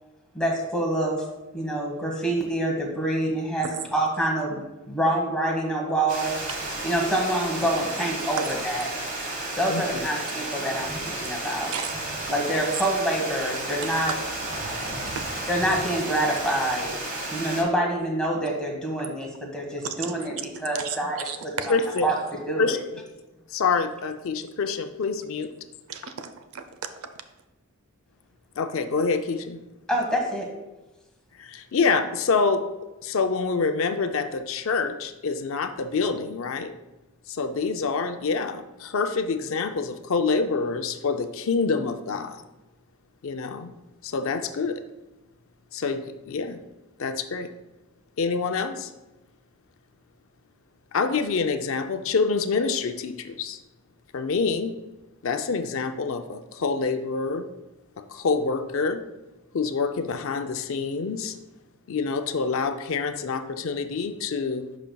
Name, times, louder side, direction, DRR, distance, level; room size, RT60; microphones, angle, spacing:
voice 1, 0.3-1.2 1.5-6.3 6.8-8.9 9.6-11.7 12.3-14.1 15.5-16.9 17.3-21.7 22.0-22.8 29.9-30.5, right 1 dB, 5° left, -2 dB, 1.2 m, -26 dB
Water, 6.1-17.6, right 2 dB, 35° right, 1.2 m, -32 dB
voice 2, 9.7-10.1 21.7-22.1 22.6-22.8 23.5-25.5 28.6-29.6 31.4-32.6 33.0-36.7 37.3-42.4 43.2-43.7 44.0-44.8 45.7-46.6 47.0-47.5 48.2-48.9 50.9-53.6 54.1-54.8 55.2-57.5 58.0-59.0 59.5-61.4 61.9-64.7, left 4 dB, 60° left, 8 dB, 0.4 m, -26 dB
voice 3, 21.2-21.7 25.9-26.9, right 7 dB, 70° right, 9 dB, 0.6 m, -34 dB
11.0 x 5.2 x 2.3 m, 1.1 s
head